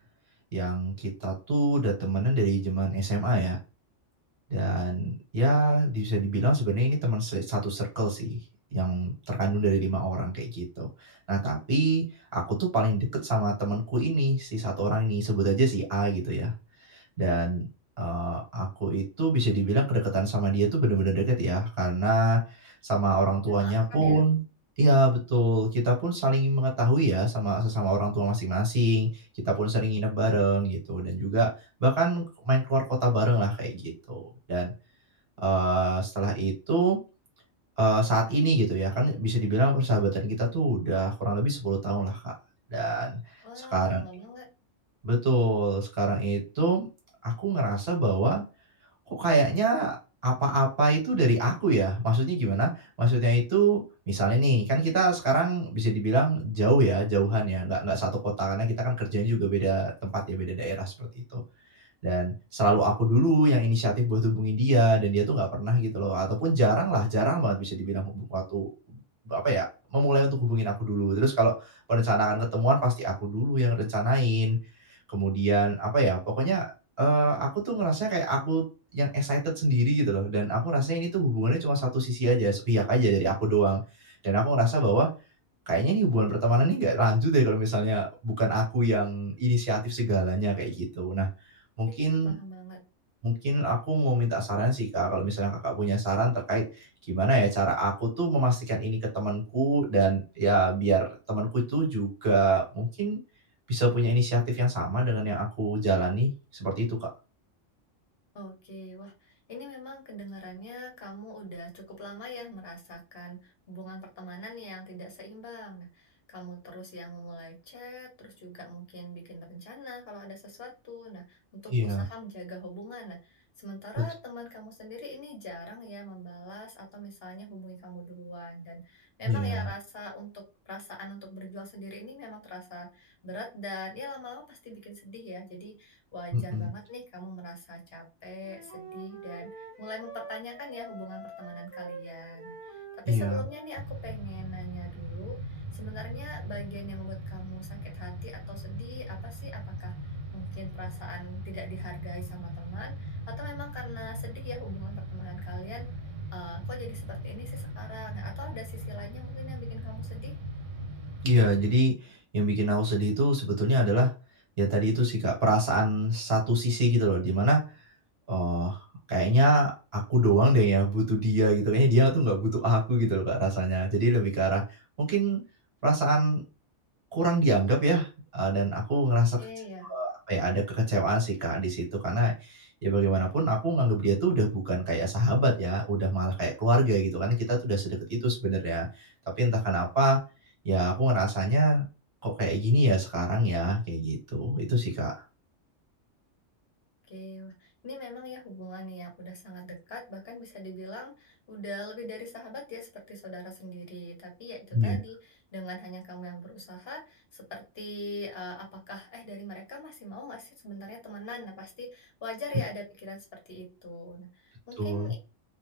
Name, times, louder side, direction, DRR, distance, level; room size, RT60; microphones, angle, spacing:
voice 1, 0.5-3.6 4.5-8.4 8.7-12.0 12.3-16.5 16.9-17.7 18.0-24.4 24.8-31.5 31.8-34.7 35.4-37.0 37.8-42.3 42.7-44.0 45.0-46.9 47.2-48.4 49.1-50.0 50.2-61.4 61.8-68.7 69.2-74.6 74.8-76.7 77.0-78.6 78.9-85.1 85.7-92.3 93.2-103.2 103.7-106.3 106.6-107.1 121.7-122.0 129.3-129.7 136.3-136.7 143.1-143.4 161.2-164.1 164.6-167.6 168.3-175.4 175.8-176.4 177.1-179.5 179.9-190.2 190.6-191.9 192.2-195.1 204.7-205.0 214.8-215.1, right 1 dB, 55° right, -1 dB, 1.3 m, -25 dB
voice 2, 43.4-44.5 91.9-92.0 92.2-92.8 108.3-155.9 156.3-160.3 179.1-179.9 197.1-215.2, left 1 dB, 60° left, 2 dB, 0.9 m, -42 dB
Wind instrument woodwind instrument, 138.4-143.8, right 4 dB, 30° right, 1.0 m, -45 dB
sound 1, 143.8-161.8, right 1 dB, 85° right, 1.0 m, -38 dB
2.4 x 2.3 x 3.0 m, 0.30 s
omnidirectional pair, 1.3 m